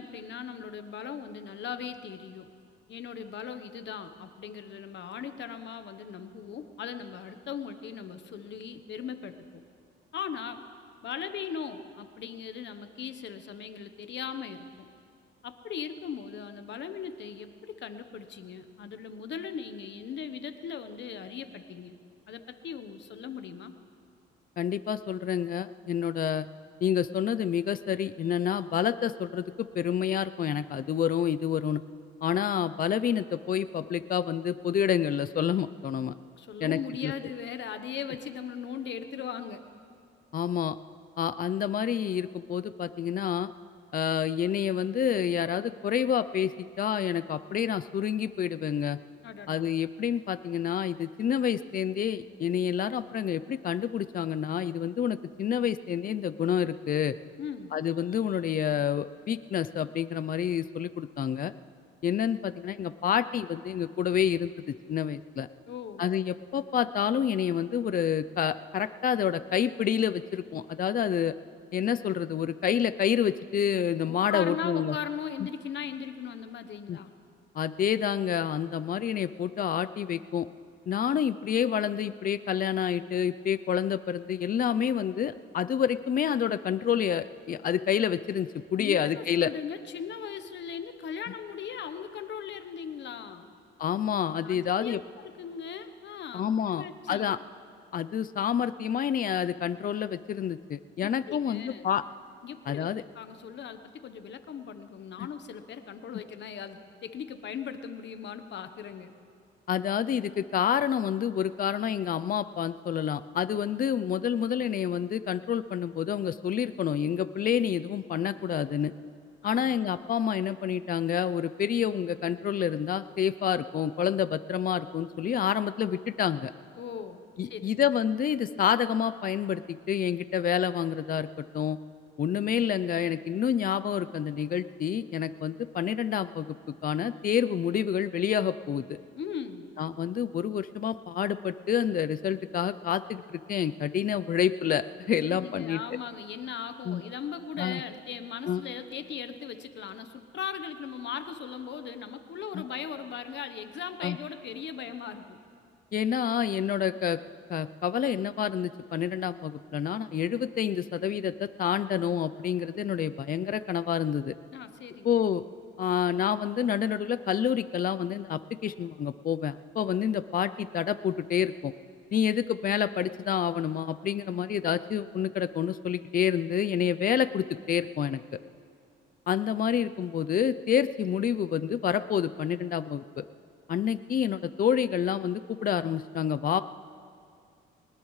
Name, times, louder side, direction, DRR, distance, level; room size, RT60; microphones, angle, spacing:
voice 1, 0.0-2.5 2.9-9.6 10.1-10.6 11.0-14.9 15.4-22.0 22.3-23.7 36.4-39.6 49.2-49.7 57.4-57.7 65.7-66.0 74.0-77.1 88.8-93.5 94.4-95.0 95.4-96.4 96.7-97.3 101.0-101.9 102.4-102.9 103.1-109.1 119.4-119.8 126.8-127.2 127.5-127.8 139.2-139.7 145.3-155.4 164.5-165.3, left 7 dB, 65° left, 9 dB, 1.1 m, -38 dB
voice 2, 24.6-26.5 26.8-31.8 32.2-36.1 36.6-37.1 40.3-40.7 41.2-43.5 43.9-49.0 49.5-57.2 57.7-61.5 62.0-65.5 66.0-71.4 71.7-75.0 76.9-77.0 77.5-80.5 80.9-89.5 93.8-95.0 96.3-97.4 97.9-102.0 102.7-103.0 105.2-105.3 106.1-106.2 109.7-118.9 119.4-126.5 127.4-131.8 132.2-136.6 136.8-139.0 139.8-145.8 146.9-147.0 147.6-147.8 148.5-148.6 152.5-152.6 154.0-154.2 155.9-157.2 157.5-164.3 165.0-165.4 165.8-171.7 172.1-178.2 179.3-183.2 183.7-186.6, left 9 dB, 45° left, 13 dB, 0.5 m, -28 dB
22.5 x 19.5 x 3.2 m, 2.4 s
cardioid pair, 90°, 20 cm